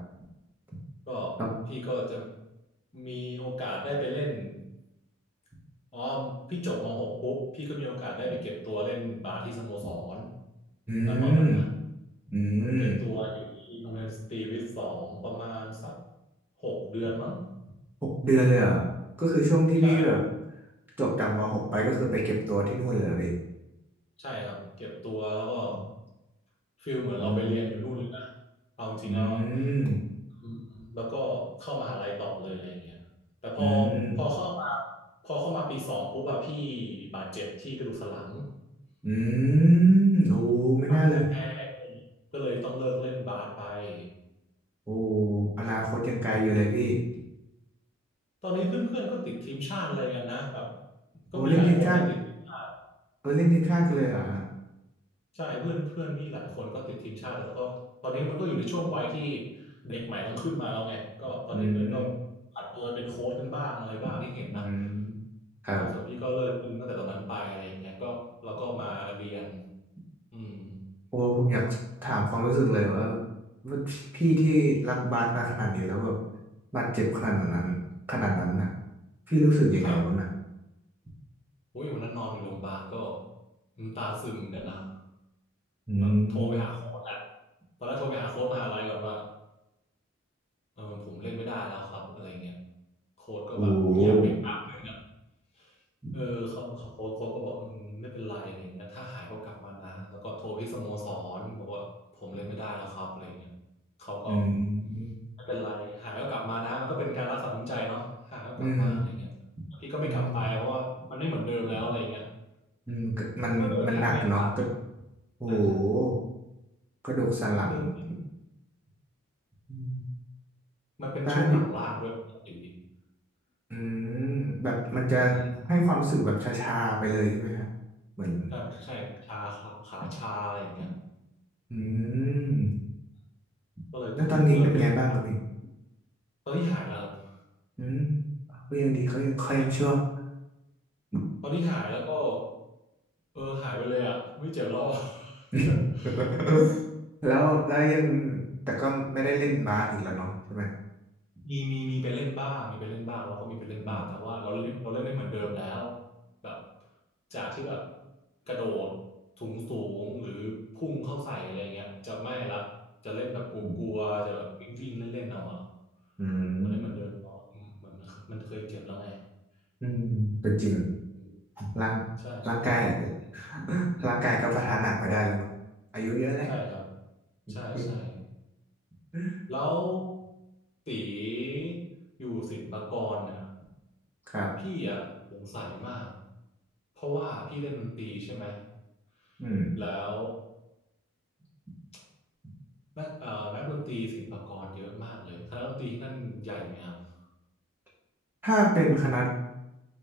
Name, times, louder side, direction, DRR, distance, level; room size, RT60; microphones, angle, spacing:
voice 1, 1.1-2.2 2.9-4.6 5.9-10.3 11.0-11.7 12.8-16.0 16.6-17.4 19.8-20.0 24.2-25.8 26.8-28.3 28.8-29.7 30.4-33.0 33.4-34.9 35.2-38.4 40.9-41.0 41.3-42.0 42.3-44.1 48.4-50.7 51.3-52.2 52.5-52.7 53.8-54.1 55.3-62.1 62.5-64.9 65.8-69.6 70.3-70.8 79.8-80.0 81.7-83.2 83.8-85.0 85.9-87.2 87.8-89.2 90.8-92.6 93.2-94.9 95.6-95.7 96.1-101.8 102.1-103.5 104.0-104.4 105.4-109.3 109.8-112.3 113.6-114.5 115.5-115.8 117.6-118.2 121.0-122.1 122.4-122.7 125.3-125.7 128.5-130.9 133.9-135.0 136.5-137.3 139.4-139.7 141.4-142.5 143.3-146.2 151.4-155.9 156.4-156.6 157.3-157.9 158.5-159.0 159.4-162.7 163.0-165.6 166.6-169.2 171.2-171.3 172.2-172.4 176.5-176.8 177.5-178.2 179.5-180.1 180.9-181.8 182.2-183.5 184.6-186.1 187.0-188.6 189.7-190.3 193.0-197.0, equal, 30° left, -3 dB, 0.9 m, -34 dB
voice 2, 10.9-11.6 12.3-13.0 18.0-18.8 19.2-20.2 21.0-23.3 27.2-27.7 29.1-30.0 33.6-34.1 39.0-41.3 44.9-47.0 51.3-52.0 53.2-54.4 61.5-62.1 64.5-65.2 65.6-65.9 71.1-71.7 72.0-73.2 73.6-76.2 76.7-77.8 78.1-78.7 79.3-80.3 85.9-86.6 93.6-94.3 96.0-96.1 104.3-105.2 108.6-109.0 110.0-110.4 112.9-114.7 115.4-116.1 117.0-117.9 119.7-120.0 121.3-121.6 123.7-125.4 125.7-127.7 128.2-128.5 131.7-132.7 134.2-135.4 137.8-138.2 138.5-140.0 141.1-141.2 145.5-145.8 146.0-146.8 147.2-148.4 148.7-150.7 153.9-154.0 163.6-163.7 166.2-166.9 169.8-170.9 171.6-172.0 172.4-175.5 175.9-176.5 177.7-177.9 179.1-179.4 184.3-184.5 189.4-189.7 198.4-199.3, right 1 dB, 10° right, -6 dB, 0.8 m, -25 dB
4.8 x 2.7 x 3.4 m, 0.90 s
head